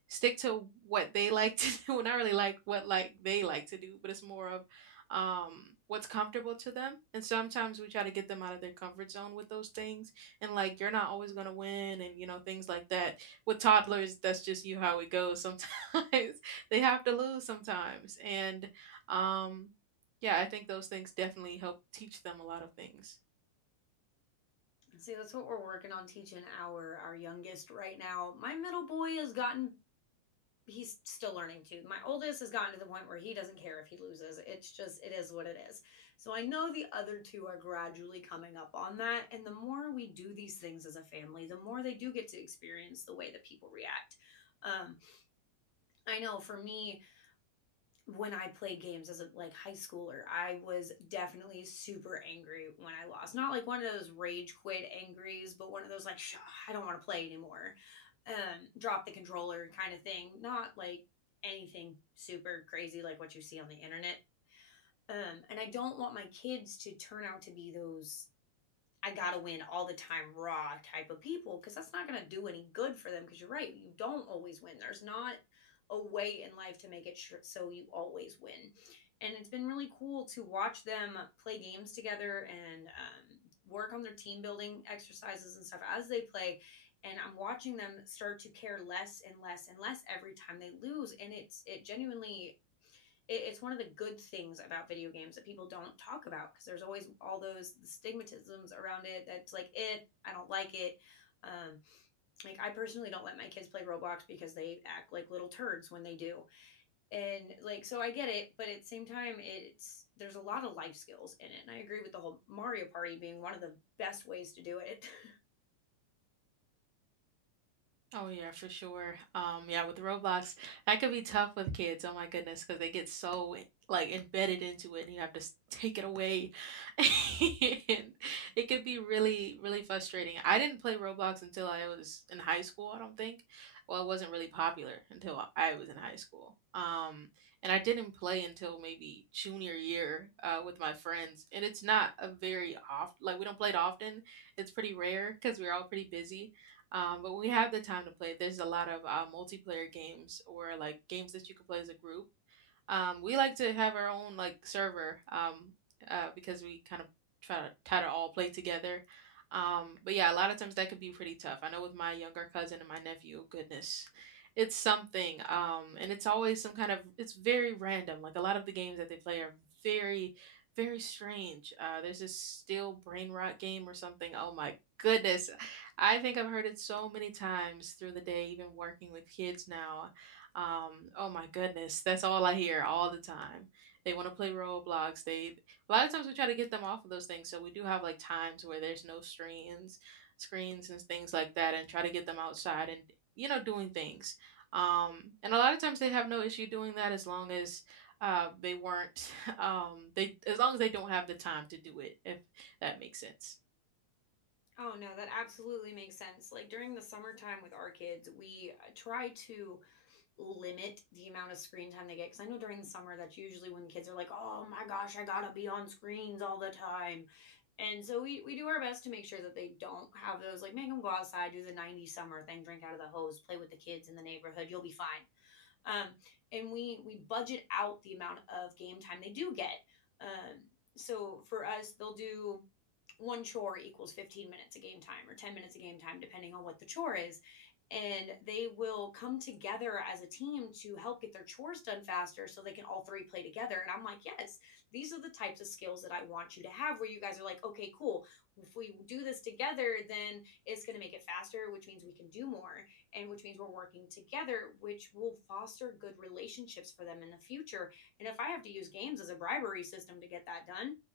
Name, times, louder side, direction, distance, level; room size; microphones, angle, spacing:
voice 1, 0.1-5.6 5.9-19.7 20.2-23.2 118.1-123.6 123.9-137.3 137.6-152.2 152.9-155.7 156.1-157.1 157.4-174.7 175.0-190.3 190.5-193.0 193.4-203.5, right 8 dB, 80° right, 1.7 m, -36 dB
voice 2, 24.9-29.8 30.7-45.2 46.1-47.3 48.1-61.0 61.4-64.2 64.5-64.8 65.1-68.3 69.0-83.4 83.7-92.5 92.8-102.1 102.4-106.8 107.1-115.4 204.8-230.7 231.0-232.6 233.2-261.0, left 7 dB, 75° left, 1.9 m, -42 dB
4.6 x 2.6 x 2.8 m
omnidirectional pair, 3.4 m